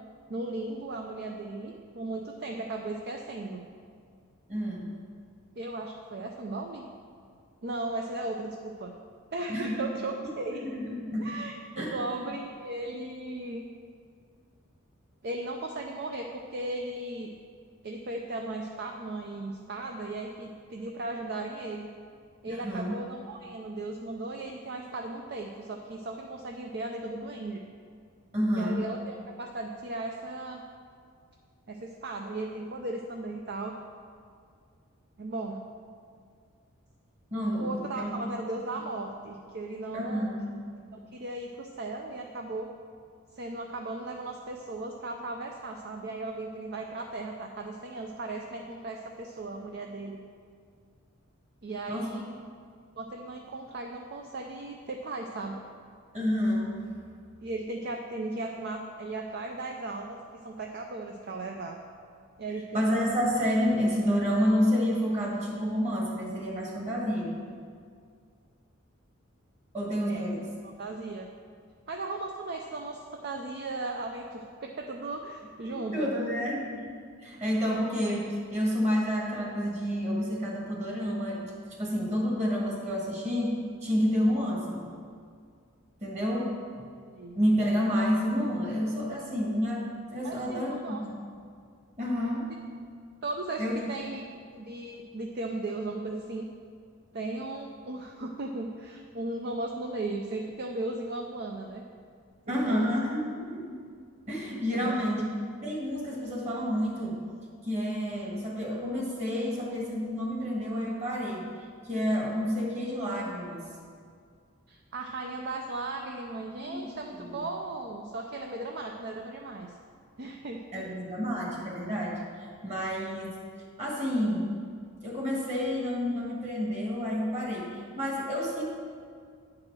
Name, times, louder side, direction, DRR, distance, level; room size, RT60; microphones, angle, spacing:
voice 1, 0.3-3.6 5.6-6.9 7.6-8.9 9.3-10.6 11.2-13.7 15.2-17.3 17.8-21.9 22.4-27.6 28.6-30.6 31.7-33.7 35.2-35.6 37.4-40.3 40.9-42.7 43.3-50.2 51.6-52.2 53.0-55.6 57.4-60.2 60.4-61.8 62.4-62.7 70.1-70.2 70.8-71.3 71.9-76.1 87.1-87.4 90.2-91.0 93.2-94.2 94.5-96.5 97.1-101.8 102.5-102.9 104.7-105.2 114.7-119.7 120.2-120.9, right 2 dB, 50° right, 2 dB, 0.5 m, -36 dB
voice 2, 4.5-4.9 9.5-9.9 10.5-11.3 11.8-12.0 22.5-23.0 28.3-28.8 37.3-37.7 38.0-38.2 39.9-40.5 51.9-52.1 56.1-56.8 62.7-67.3 69.7-70.4 75.7-76.9 77.2-83.6 83.8-84.9 86.0-86.5 87.3-91.1 92.0-92.5 93.6-93.8 102.5-103.8 104.3-105.3 105.6-107.2 107.6-111.5 111.8-113.7 116.6-116.9 117.2-117.4 120.7-123.4 123.8-124.5 125.0-128.6, equal, 35° right, -3 dB, 1.8 m, -29 dB
9.5 x 4.9 x 6.1 m, 2.2 s
head